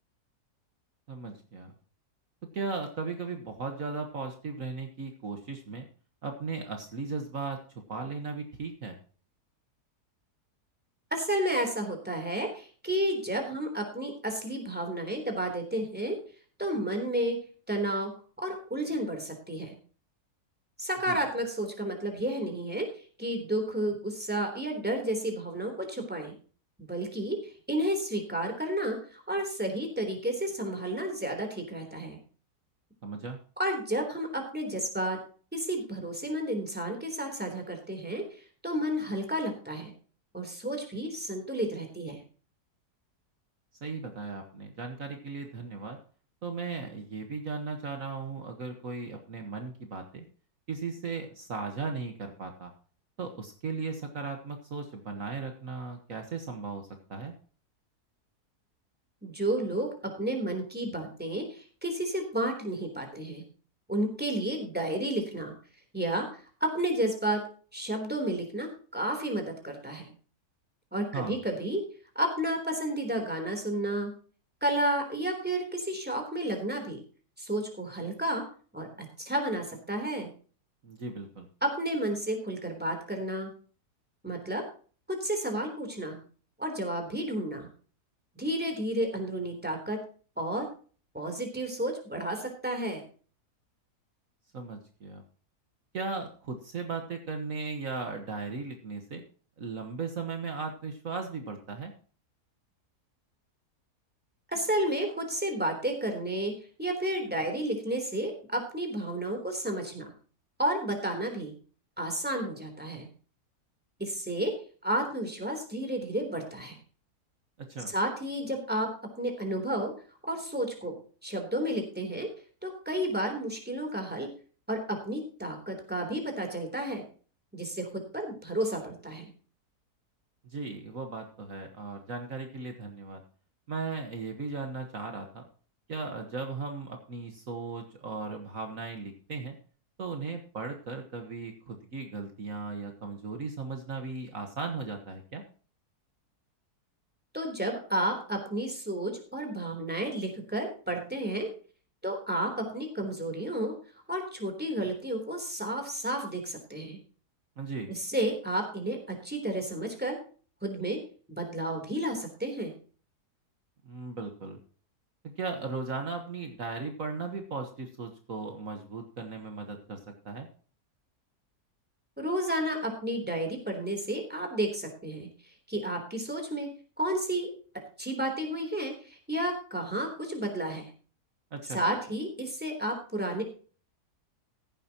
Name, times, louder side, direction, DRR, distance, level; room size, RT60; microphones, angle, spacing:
voice 1, 1.1-1.7 2.5-5.9 6.2-9.0 21.1-21.2 33.0-33.4 43.8-46.0 46.4-50.3 50.7-52.7 53.2-57.3 71.1-71.4 80.8-81.5 94.5-95.2 95.9-99.2 99.6-101.9 117.6-117.9 130.4-133.2 133.7-135.5 135.9-139.6 140.0-145.4 157.6-157.9 163.9-164.6 165.2-170.0 170.3-170.5 181.5-181.8, right 4 dB, 55° right, 4 dB, 1.8 m, -37 dB
voice 2, 11.1-16.2 16.6-17.4 17.7-18.1 18.4-19.7 20.8-22.9 23.2-26.3 26.8-32.2 33.6-35.2 35.5-39.9 40.3-42.2 59.2-63.4 63.9-65.5 65.9-67.4 67.7-70.1 70.9-71.8 72.1-74.1 74.6-77.0 77.4-78.4 78.7-80.3 81.6-83.5 84.2-84.6 85.1-86.2 86.6-87.7 88.3-90.0 90.4-90.7 91.1-93.0 104.5-106.5 106.8-110.1 110.6-111.5 112.0-113.1 114.0-114.5 114.8-116.8 117.9-118.9 119.2-119.9 120.3-121.0 121.2-122.3 122.6-124.3 124.7-127.0 127.5-129.2 147.3-151.5 152.0-153.7 154.1-157.0 157.9-160.2 160.6-161.0 161.3-162.7 172.2-175.3 175.7-176.7 177.0-177.5 178.0-180.9 181.7-183.4, right 1 dB, 5° right, 3 dB, 3.4 m, -31 dB
15.0 x 11.0 x 2.9 m, 0.40 s
omnidirectional pair, 1.7 m